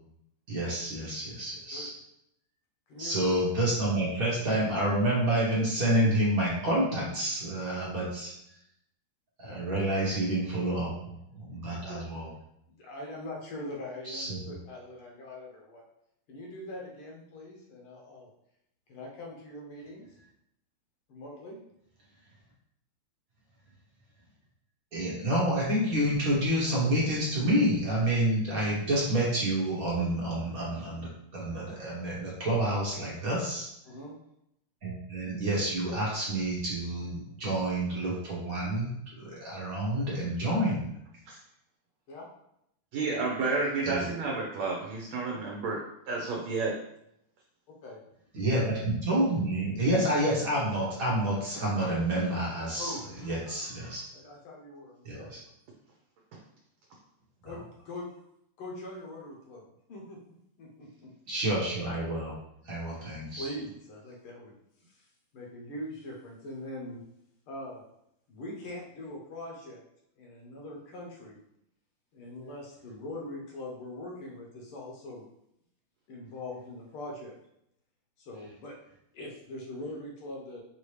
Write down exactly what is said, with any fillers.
Yes, yes, yes, Good. yes. Can you? So that's not my first time. I remember even sending him my contacts, uh, but I realized he didn't follow up on that Yeah. as well. I, I'm not sure that I So answered that, that I got it or what. Can you do that again, please? And I'll, I'll can I come to your meetings remotely? eh, no, I think you introduced some meetings to me. I mean, I just met you on on on, on the on the, on the the clubhouse like this. Mm-hmm. And yes, you asked me to join, look for one around and join. Yeah. He, uh, brother, he So doesn't have a club. He's not a member as of yet. Okay. yeah, but he told me, yes, I yes, I'm not, I'm not, I'm not a member as Oh, yet. Yes, I, I thought you were. Sorry. yes. Go No. go go join the Rotary Club. Sure, sure, I will. I will, thanks. Please. I think that would make a huge difference. And then uh, we can't do a project in another country unless the Rotary Club we're working with is also involved in the project. So, but if there's a Rotary Club that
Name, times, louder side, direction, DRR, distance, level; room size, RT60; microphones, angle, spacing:
voice 1, 0.5-1.9 3.0-8.3 9.4-12.3 14.0-14.4 24.9-33.7 34.8-40.9 43.8-44.0 48.3-53.0 53.2-54.0 55.0-55.3 57.4-57.6 61.3-62.4 62.6-63.5, right 1 dB, 50° right, -5 dB, 1.2 m, -29 dB
voice 2, 12.8-15.8 16.3-18.3 18.9-20.1 21.1-21.6 33.8-34.2 42.1-42.3 43.5-43.6 47.8-48.0 52.8-53.0 53.5-53.6 54.1-55.4 57.4-58.1 58.6-60.2 60.6-61.1 63.4-64.6 64.9-65.0 65.3-67.0 67.5-67.8 68.3-69.8 70.2-71.4 72.1-75.3 76.1-77.4 78.2-78.8 79.1-80.6, left 1 dB, 75° left, -1 dB, 1.9 m, -42 dB
voice 3, 42.9-45.8 46.1-46.7, right 3 dB, 70° right, -2 dB, 1.4 m, -30 dB
5.0 x 2.8 x 3.1 m, 0.77 s
omnidirectional pair, 2.4 m